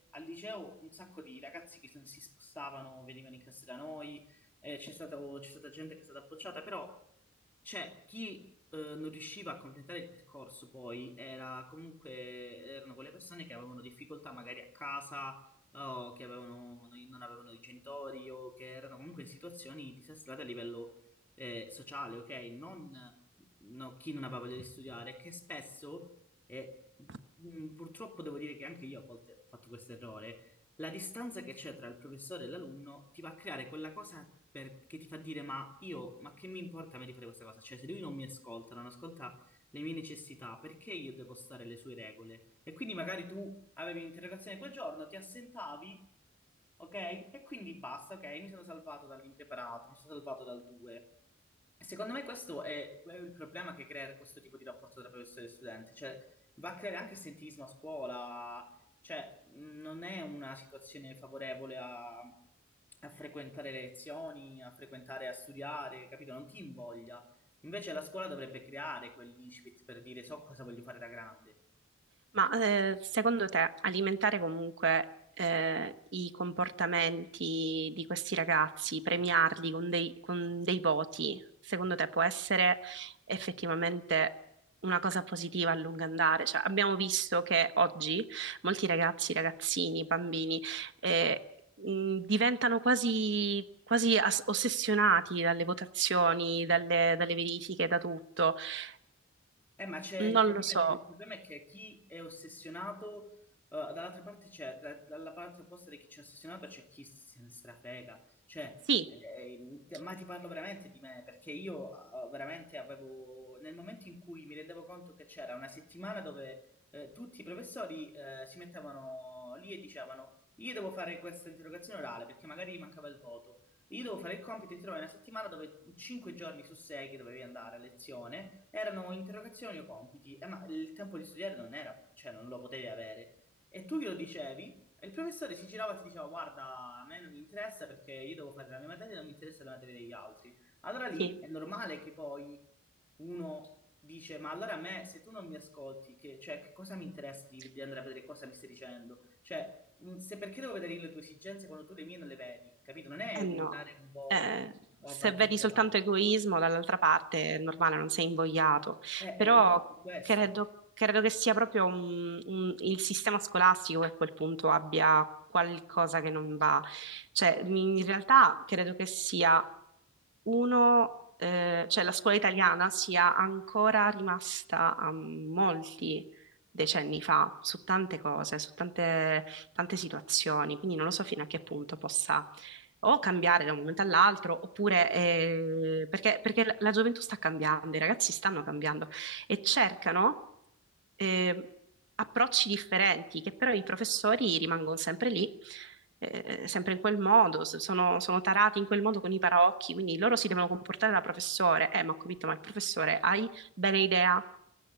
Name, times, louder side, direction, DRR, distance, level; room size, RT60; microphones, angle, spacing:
voice 1, 0.1-7.0 7.6-8.5 8.7-15.4 15.7-20.9 21.4-26.1 26.5-30.5 30.8-34.3 34.5-39.4 39.7-42.4 42.7-46.0 46.8-51.0 51.8-56.3 56.6-58.7 59.0-62.3 63.0-67.3 67.6-71.5 99.8-103.3 103.7-108.2 108.5-108.8 109.1-116.6 116.9-120.3 120.6-123.6 123.9-133.3 133.7-134.7 135.0-140.5 140.8-142.6 143.2-143.7 144.0-154.6 155.0-155.9 159.2-160.5, left 1 dB, 10° left, 2 dB, 2.7 m, -45 dB
voice 2, 72.3-75.0 75.4-81.4 81.7-84.3 84.8-91.4 91.8-99.0 100.2-101.0 108.9-109.0 141.2-141.3 153.3-153.7 154.3-154.7 155.2-159.8 160.3-160.6 161.0-165.3 165.5-169.7 170.5-171.1 171.4-176.2 176.7-190.3 191.2-191.6 192.3-195.9 196.2-204.4, right 4 dB, 60° right, 10 dB, 1.1 m, -29 dB
28.0 x 16.5 x 7.0 m, 0.76 s
head